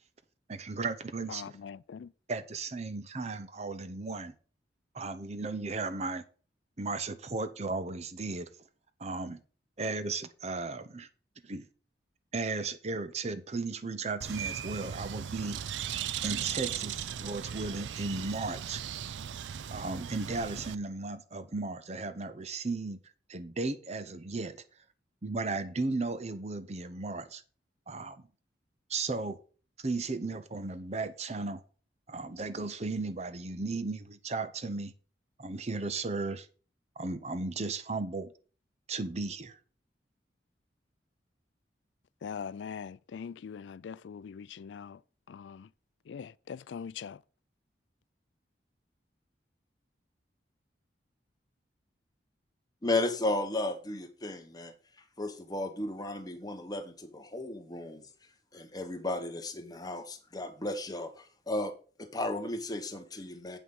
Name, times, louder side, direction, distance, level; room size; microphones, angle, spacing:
voice 1, 0.5-1.6 2.3-4.3 4.9-6.2 6.8-8.5 9.0-9.4 9.8-11.1 11.4-11.7 12.3-15.6 16.2-18.8 19.7-23.0 23.3-24.6 25.2-27.4 27.9-28.2 28.9-29.4 29.8-31.6 32.1-34.9 35.4-36.5 37.0-38.3 38.9-39.6, right 3 dB, 35° right, 0.7 m, -35 dB
voice 2, 1.4-2.1 42.2-45.0 45.3-45.7 46.1-47.2, left 6 dB, 80° left, 0.4 m, -42 dB
Bird, 14.2-20.8, right 9 dB, 85° right, 0.5 m, -37 dB
voice 3, 52.8-54.7 55.2-58.1 58.5-61.7 62.0-63.6, left 2 dB, 20° left, 1.1 m, -34 dB
8.3 x 5.9 x 5.4 m
head